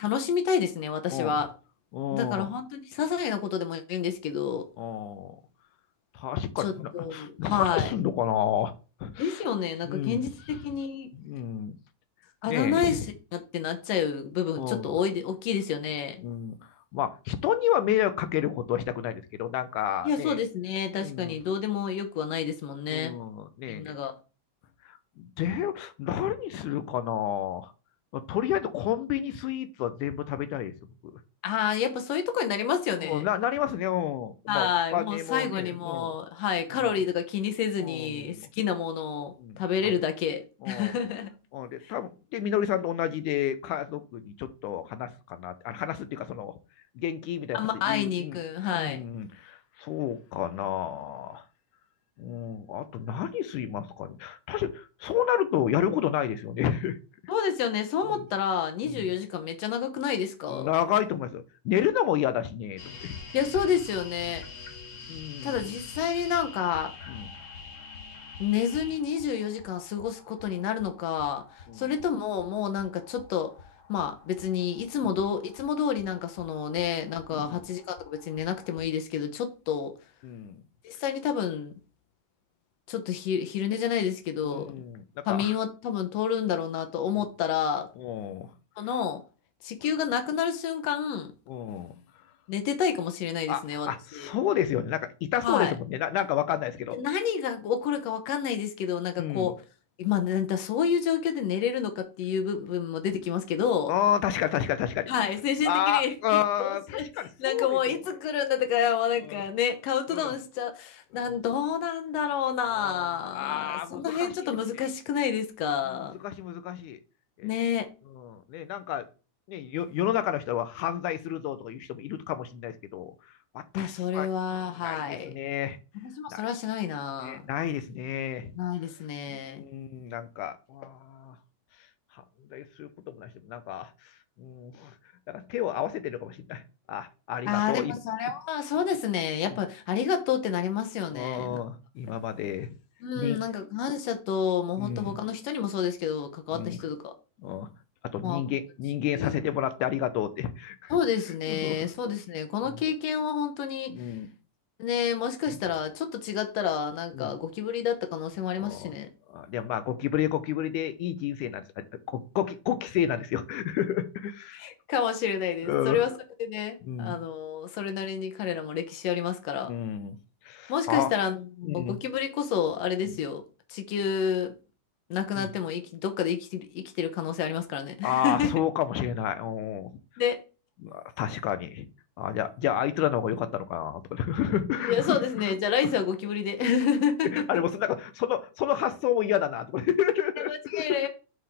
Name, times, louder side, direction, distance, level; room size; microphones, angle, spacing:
voice 1, 0.0-1.5 2.1-4.7 6.6-7.9 9.2-11.1 12.4-13.1 13.3-16.2 20.0-23.2 23.7-24.1 31.4-33.3 34.5-41.3 41.8-41.9 47.5-49.0 57.3-60.7 63.3-64.4 65.4-66.9 68.4-73.5 73.9-79.9 80.8-81.7 82.9-84.7 85.3-87.9 88.8-89.2 89.6-91.3 92.5-94.3 95.4-95.8 96.9-99.5 100.0-103.9 105.1-106.1 106.6-107.1 107.4-116.1 117.4-117.9 123.7-125.3 126.0-127.4 128.5-129.6 137.5-141.6 143.0-147.1 148.2-148.4 149.1-149.4 150.9-153.9 154.8-159.1 164.5-166.1 166.4-169.7 170.7-173.4 173.7-174.5 175.1-178.5 180.2-180.4 184.9-187.4 190.5-191.1, left 8 dB, 65° left, 1.9 m, -29 dB
voice 2, 1.9-2.5 4.8-5.4 6.2-8.7 9.0-9.4 9.8-10.2 11.1-11.8 12.5-13.0 14.6-15.0 16.2-16.6 16.9-20.4 20.9-21.3 22.9-23.9 24.9-27.7 28.1-30.7 31.0-31.2 33.0-36.1 37.8-38.5 39.4-39.9 40.6-41.0 41.5-46.5 47.0-47.6 47.8-48.4 48.7-51.4 52.2-57.0 58.1-58.2 58.9-59.1 60.5-63.2 65.1-65.6 67.1-67.3 71.7-71.8 77.3-77.7 80.2-80.6 84.5-85.6 88.0-88.5 91.5-92.0 93.5-97.0 99.2-99.5 103.9-105.3 105.7-107.9 109.3-109.4 110.1-110.3 112.8-114.5 115.9-117.0 117.4-117.5 118.2-119.1 119.5-123.1 123.6-124.3 124.8-125.8 126.3-126.4 127.2-128.5 129.3-131.4 132.5-133.9 134.4-134.9 135.3-136.6 136.9-138.0 139.5-139.6 141.1-142.7 143.2-143.4 144.8-145.2 146.5-146.8 147.4-147.7 148.0-151.0 151.5-151.9 153.9-154.3 157.1-157.3 158.6-158.9 159.3-164.6 165.7-166.0 166.8-167.2 169.6-170.2 170.5-171.1 171.6-172.0 173.1-173.2 175.4-175.5 178.0-179.9 180.8-181.9 182.2-185.2 185.5-185.6 187.3-191.1, left 11 dB, 85° left, 2.2 m, -30 dB
sound 1, 62.8-78.9, left 5 dB, 45° left, 2.2 m, -46 dB
11.0 x 3.8 x 3.5 m
omnidirectional pair, 3.5 m